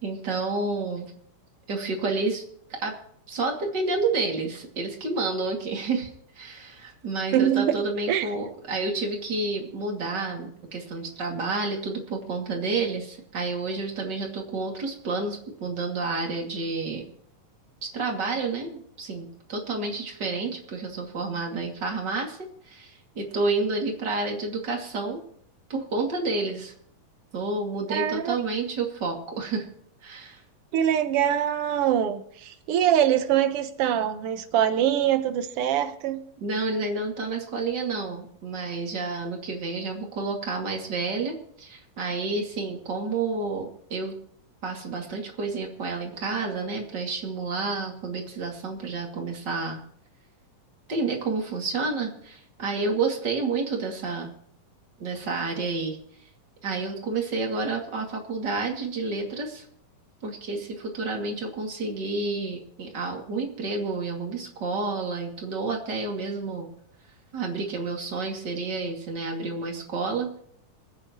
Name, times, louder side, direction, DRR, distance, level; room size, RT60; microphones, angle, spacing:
voice 1, 0.0-1.1 1.7-2.4 2.7-3.0 3.3-17.1 17.8-25.2 25.7-26.7 27.3-29.7 30.0-30.4 36.4-44.1 44.6-49.8 50.9-54.3 55.0-56.0 56.6-59.6 60.2-66.7 67.3-70.4, right 3 dB, 35° right, 1 dB, 2.8 m, -30 dB
voice 2, 7.3-7.7 8.1-8.3 27.9-28.3 30.7-36.2, right 10 dB, 90° right, 8 dB, 1.2 m, -23 dB
27.0 x 9.7 x 3.1 m, 0.67 s
omnidirectional pair, 3.9 m